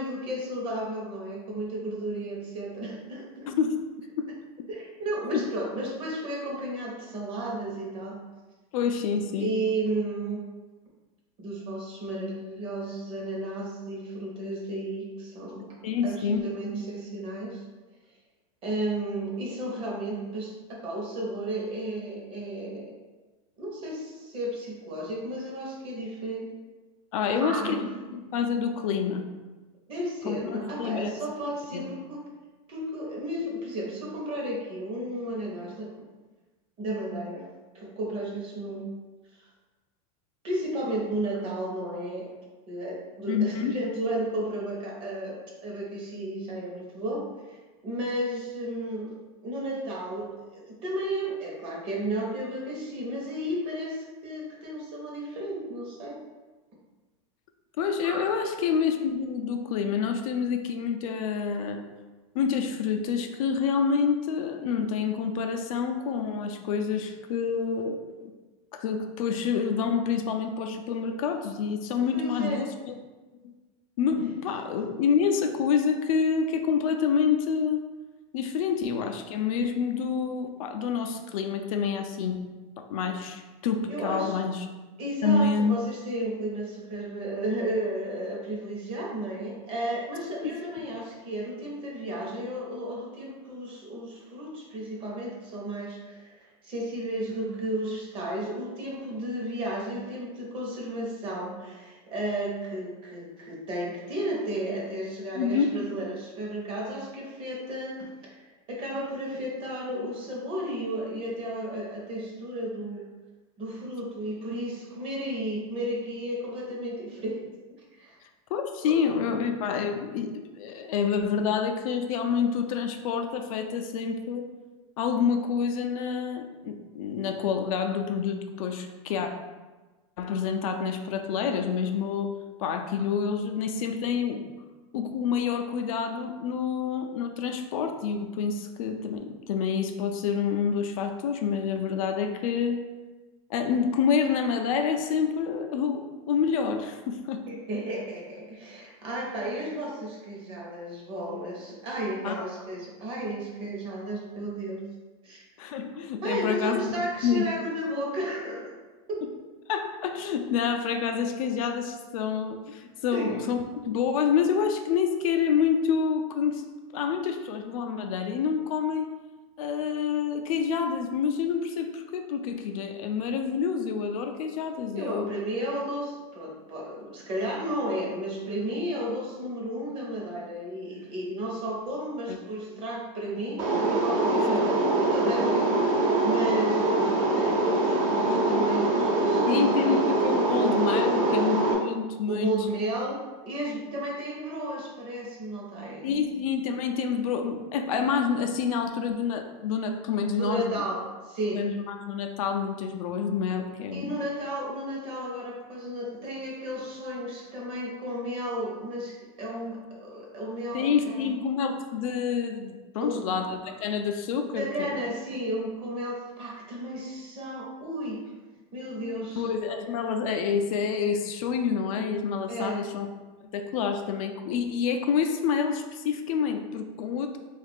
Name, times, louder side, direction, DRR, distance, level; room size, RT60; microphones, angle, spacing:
voice 1, 0.0-3.5 4.7-8.2 9.4-10.4 11.4-15.7 16.0-17.6 18.6-22.9 23.6-26.5 27.3-28.2 29.9-32.2 32.7-35.9 36.8-37.5 37.7-38.8 39.4-39.5 40.4-42.3 42.7-49.1 49.4-56.2 58.0-58.4 72.1-72.6 83.9-84.4 85.0-113.1 113.6-117.4 117.9-118.2 118.8-118.9 119.3-119.4 147.5-154.8 155.2-155.4 156.2-158.8 159.1-159.2 163.1-163.4 174.9-190.0 191.2-191.3 192.3-196.2 200.4-201.6 203.9-211.3 213.0-213.7 214.6-218.2 218.7-219.4 222.5-222.8, right 1 dB, 30° right, -2 dB, 0.8 m, -33 dB
voice 2, 3.5-4.3 5.3-5.4 8.7-9.5 15.8-16.4 27.1-27.8 28.1-29.2 30.3-31.1 31.7-31.9 43.3-43.8 57.8-61.8 62.3-68.0 68.7-73.0 74.0-77.9 78.3-82.4 82.8-84.7 85.2-85.7 90.4-90.5 105.3-105.7 118.5-124.5 125.0-129.3 130.2-132.3 132.6-134.5 134.9-142.8 143.5-147.4 152.2-152.5 155.6-157.5 159.2-159.3 159.7-163.6 163.9-166.7 166.9-169.1 169.6-175.3 182.3-182.4 189.5-192.5 196.0-200.8 201.5-204.2 210.7-215.0 219.4-223.1 223.5-227.4, left 6 dB, 75° left, 5 dB, 0.4 m, -28 dB
sound 1, 183.6-191.7, right 2 dB, 70° right, 0.9 m, -24 dB
3.3 x 2.4 x 3.4 m, 1.2 s
supercardioid pair, 155°, 18 cm